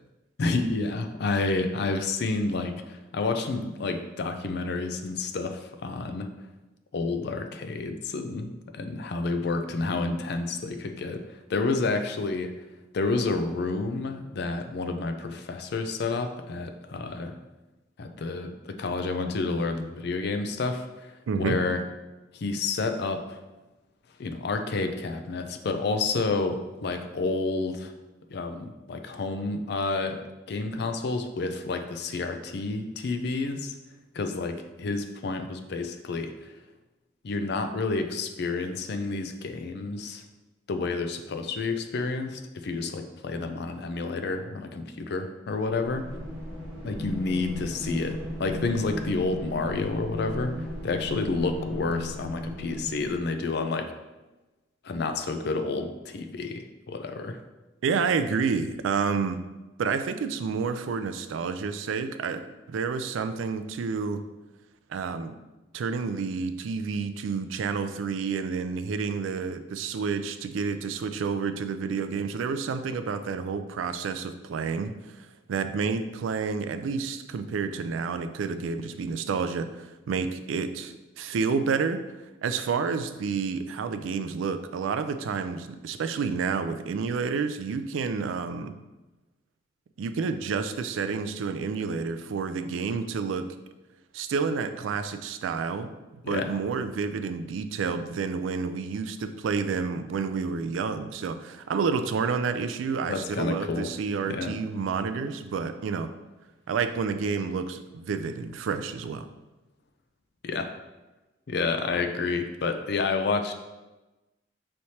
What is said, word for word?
Yeah, I I've seen like I watched some like documentaries and stuff on old arcades and and how they worked and how intense they could get. There was actually there was a room that one of my professors set up at uh, at the the college I went to to learn the video game stuff, Hmm. where he set up you know arcade cabinets, but also like old um, like home uh, game consoles with like the C R T T Vs because like his point was basically you're not really experiencing these games the way they're supposed to be experienced if you just like play them on an emulator on a computer or whatever. Like you need to see it. Like things like the old Mario or whatever, they actually look worse on like a P C than they do on like a not so good old T V, whatever. Yeah, I agree. Um, but I think it's more for nostalgia's sake. I, there was something to um, turning the T V to channel three and then hitting the, the switch to get it to switch over to the video game. So there was something about that whole process of playing that made playing, at least compared to now, and it could again just be nostalgia, make it feel better. As far as the how the games look, a lot of the times, especially now with emulators, you can um, you can adjust the settings to an emulator for the game to look still in that classic style, but Yeah. more vivid and detailed than when we used to play them when we were young. So I'm a little torn on that issue. I That's still kind of love the cool. Yeah. C R T monitors, but you know, I like when the game looks vivid and fresh as well. Yeah. Yeah, I agree. But yeah, I watched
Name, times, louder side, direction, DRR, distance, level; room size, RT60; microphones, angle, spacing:
voice 1, 0.4-6.3 6.9-12.5 12.9-17.4 18.0-21.8 22.3-23.4 24.2-27.9 28.3-30.2 30.5-33.7 34.1-36.5 37.2-40.2 40.7-46.1 46.8-53.9 54.8-57.4 96.2-96.6 103.1-103.9 104.3-104.6 110.4-110.7 111.5-113.5, left 3 dB, 55° left, 7 dB, 0.4 m, -29 dB
voice 2, 21.3-21.6 57.8-59.4 59.8-62.4 62.7-64.2 64.9-65.3 65.7-82.0 82.4-88.7 90.0-93.5 94.1-95.9 96.3-106.1 106.7-109.3, right 5 dB, 80° right, 10 dB, 0.3 m, -29 dB
sound 1, 45.7-53.3, left 1 dB, 10° right, 1.3 m, -37 dB
5.6 x 3.2 x 2.8 m, 1.1 s
head